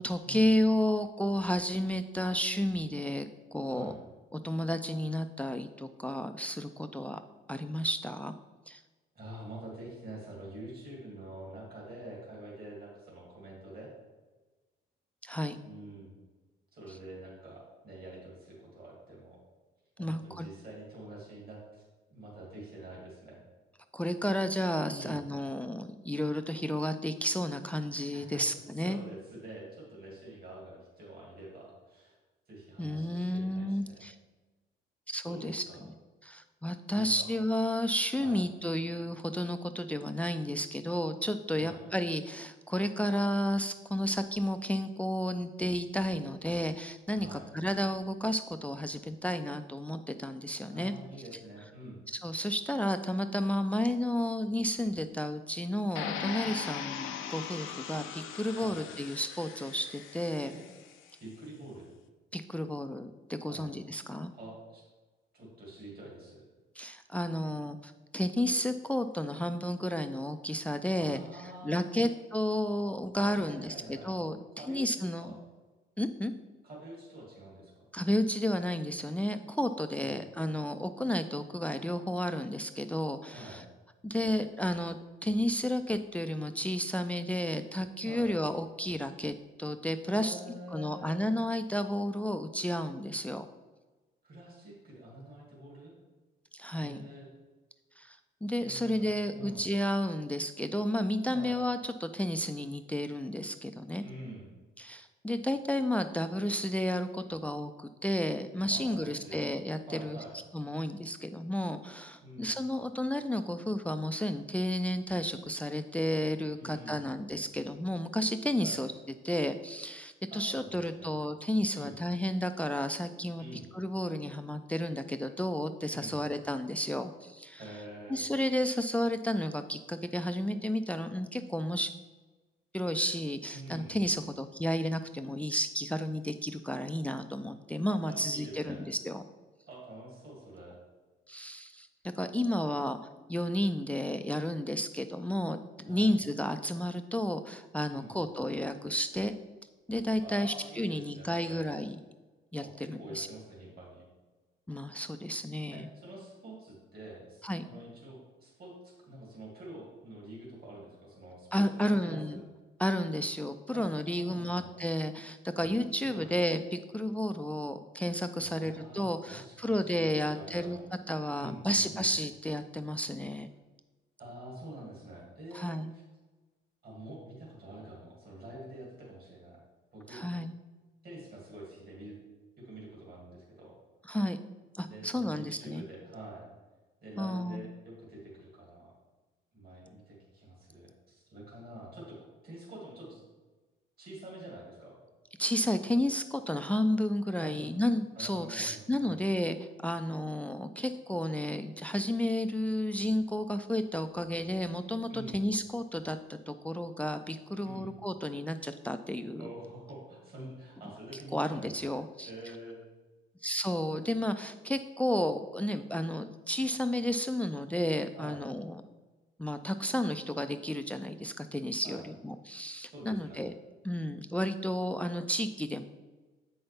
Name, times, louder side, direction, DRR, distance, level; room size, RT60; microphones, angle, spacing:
voice 1, 0.0-3.9 4.4-7.2 7.5-8.3 8.7-8.8 15.2-15.6 20.0-20.5 23.9-29.0 32.8-34.2 35.1-35.6 36.2-50.9 52.1-60.5 62.3-64.3 66.8-71.2 71.6-74.4 74.7-75.3 76.0-76.3 77.9-83.6 84.0-90.4 90.7-93.5 96.5-97.0 98.0-104.0 104.8-110.2 110.5-118.9 119.2-123.4 123.7-127.6 128.1-131.9 132.7-139.2 141.3-143.0 143.3-149.3 149.9-152.0 152.5-153.3 154.7-155.9 157.4-157.6 161.5-162.4 162.8-170.8 171.1-173.5 175.5-175.9 180.1-180.5 184.1-184.4 184.7-185.8 187.2-187.7 195.4-209.5 211.3-212.3 213.4-218.8 219.4-223.5 223.8-225.8, left 1 dB, 5° left, 9 dB, 0.3 m, -32 dB
voice 2, 3.6-4.0 9.1-13.9 15.6-16.1 16.7-19.4 20.0-21.8 22.1-23.4 24.9-25.2 28.1-28.4 28.8-32.2 32.5-34.1 35.3-35.8 36.9-37.3 38.2-38.4 41.6-41.8 47.1-47.5 50.7-52.1 58.5-58.8 60.5-60.6 61.2-61.9 63.5-63.7 64.3-64.8 65.3-66.5 70.9-72.1 73.2-74.1 74.6-75.4 76.6-77.9 80.0-80.3 83.3-83.6 88.1-88.3 90.1-91.2 94.2-95.9 96.8-97.3 98.5-99.7 101.3-101.6 104.0-104.5 108.7-109.4 109.9-110.3 112.2-112.5 116.6-117.1 118.6-118.8 120.3-121.1 121.7-122.0 123.4-123.7 125.9-126.2 127.5-128.3 133.5-133.9 138.0-138.8 139.7-140.8 145.8-146.1 147.9-148.2 150.2-151.7 152.6-154.0 155.7-162.4 163.7-164.7 165.9-166.3 168.3-170.8 171.4-172.1 174.2-176.0 176.8-179.6 179.9-180.2 181.0-182.2 182.6-183.7 184.9-186.5 187.0-188.9 189.5-192.2 192.4-193.2 194.0-195.0 197.3-197.7 198.1-199.2 205.1-205.4 207.6-207.8 209.4-211.9 212.2-212.8 218.1-218.4 221.8-222.0 222.9-223.4, right 1 dB, 50° right, -3 dB, 2.4 m, -47 dB
sound 1, 55.9-60.9, left 8 dB, 90° left, 0.6 m, -40 dB
7.7 x 5.6 x 3.5 m, 1.2 s
cardioid pair, 90°, 20 cm